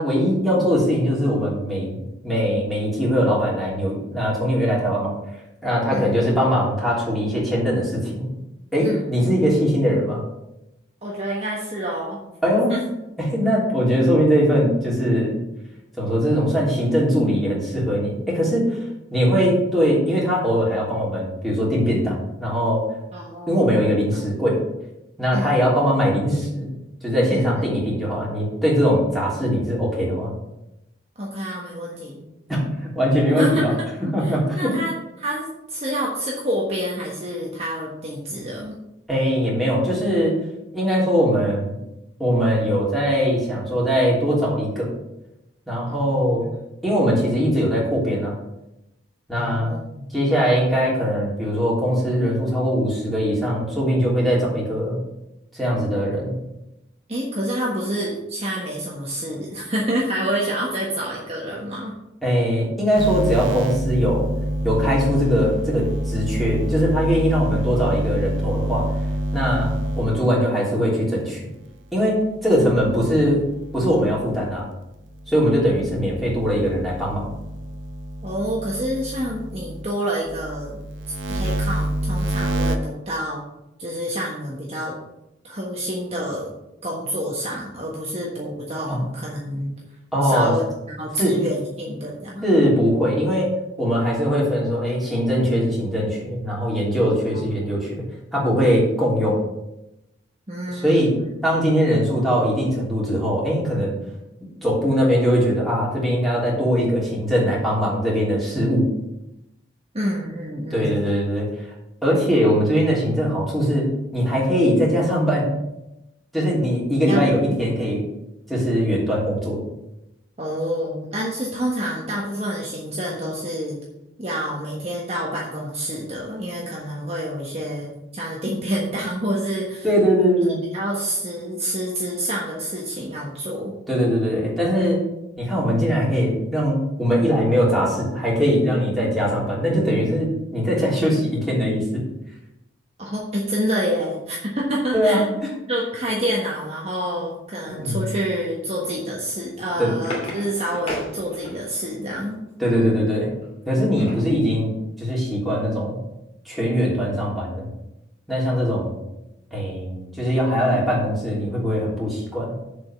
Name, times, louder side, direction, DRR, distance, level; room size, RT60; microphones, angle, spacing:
voice 1, 0.0-5.1 5.6-8.3 8.7-10.2 12.4-12.7 13.2-15.4 16.0-18.8 19.1-22.8 23.5-24.6 25.2-26.7 27.0-30.3 32.5-33.7 34.0-34.7 39.1-40.4 40.7-41.8 42.2-44.9 45.7-46.5 46.8-48.3 49.3-49.7 50.1-55.0 55.5-56.4 62.2-64.3 64.6-68.9 69.3-71.4 71.9-73.5 73.7-74.7 75.3-77.3 88.9-89.0 90.1-90.5 91.2-91.4 92.4-93.5 93.8-98.0 98.3-99.4 100.7-101.1 101.4-103.9 104.6-108.9 110.7-111.7 112.0-115.5 116.3-118.0 118.5-119.6 129.8-130.6 133.9-135.0 135.4-142.0 144.9-145.5 147.6-148.1 149.8-149.9 152.6-153.3 153.7-156.0 156.4-157.7 158.3-158.9 159.5-162.6, equal, ahead, -7 dB, 3.2 m, -21 dB
voice 2, 8.8-9.1 11.0-12.2 12.7-12.8 23.1-23.7 24.1-24.4 25.3-25.6 27.3-28.0 31.2-32.3 33.3-33.6 34.2-38.8 45.9-46.5 49.3-50.1 57.1-61.9 78.2-80.8 81.3-83.4 83.8-85.0 85.4-86.5 86.8-89.7 90.2-90.6 91.0-92.5 97.3-97.5 100.5-101.3 109.9-111.1 117.0-117.7 120.4-123.8 124.2-129.9 130.7-133.7 143.0-145.2 145.7-152.4, equal, 30° right, -3 dB, 1.4 m, -28 dB
sound 1, 63.0-70.4 72.4-74.6 75.1-79.8 80.3-82.8, right 1 dB, 85° right, 0.9 m, -27 dB
sound 2, 149.4-151.9 153.4-154.3 154.8-154.9 155.2-155.4, left 1 dB, 35° left, 2.7 m, -34 dB
7.4 x 5.3 x 7.4 m, 0.90 s
head